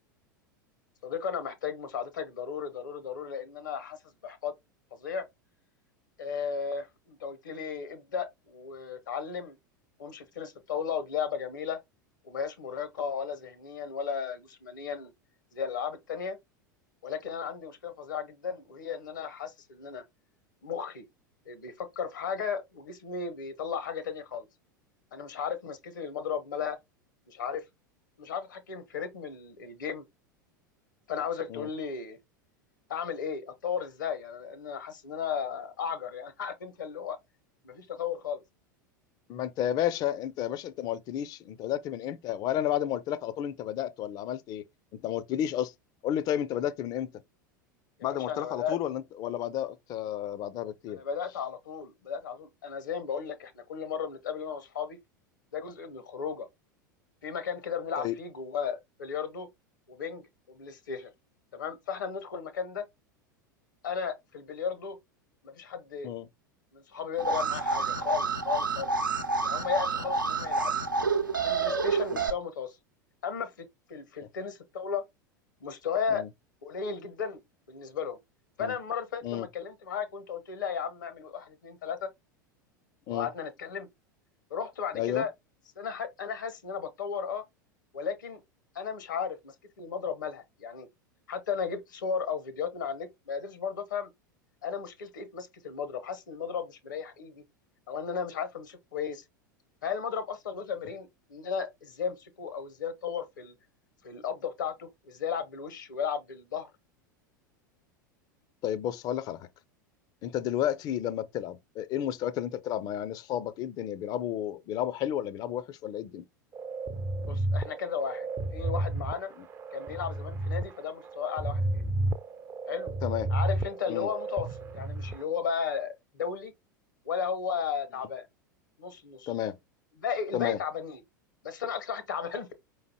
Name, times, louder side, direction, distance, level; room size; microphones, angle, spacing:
voice 1, 1.0-4.0 4.2-4.5 4.9-5.2 6.2-9.6 10.0-11.8 12.2-15.1 15.5-16.4 17.0-20.0 20.6-21.0 21.4-24.5 25.1-26.8 27.3-27.6 28.2-30.0 31.1-32.2 32.9-37.2 37.6-38.4 48.0-48.8 50.9-55.0 55.5-56.5 57.2-59.5 59.9-61.1 61.5-62.8 63.8-65.0 65.4-66.1 66.7-68.9 69.4-70.8 71.4-72.8 73.2-75.0 75.6-76.2 76.6-77.4 77.7-78.2 78.6-82.1 83.1-83.9 84.5-85.3 85.8-87.4 87.9-88.4 88.7-90.9 91.3-94.1 94.6-97.4 97.9-99.2 99.8-103.6 104.0-106.7 117.2-119.3 119.7-121.9 122.7-122.9 123.3-126.5 127.0-128.3 128.8-129.3 130.0-131.0 131.4-132.5, left 7 dB, 70° left, 0.9 m, -35 dB
voice 2, 39.3-44.7 45.0-45.7 46.0-47.1 48.0-51.0 58.0-58.2 66.0-66.3 72.1-72.2 76.1-76.3 78.6-78.7 79.2-79.5 83.1-83.3 84.9-85.3 108.6-109.5 110.2-116.2 119.4-119.5 123.0-123.3 123.9-124.1 129.3-129.6 130.3-130.6, left 11 dB, 35° left, 0.5 m, -32 dB
Alarm, 67.2-72.3, right 4 dB, 80° right, 0.8 m, -28 dB
sound 1, 116.5-125.2, right 2 dB, 25° right, 0.5 m, -32 dB
5.0 x 3.1 x 2.8 m
figure-of-eight pair, 85°, 11 cm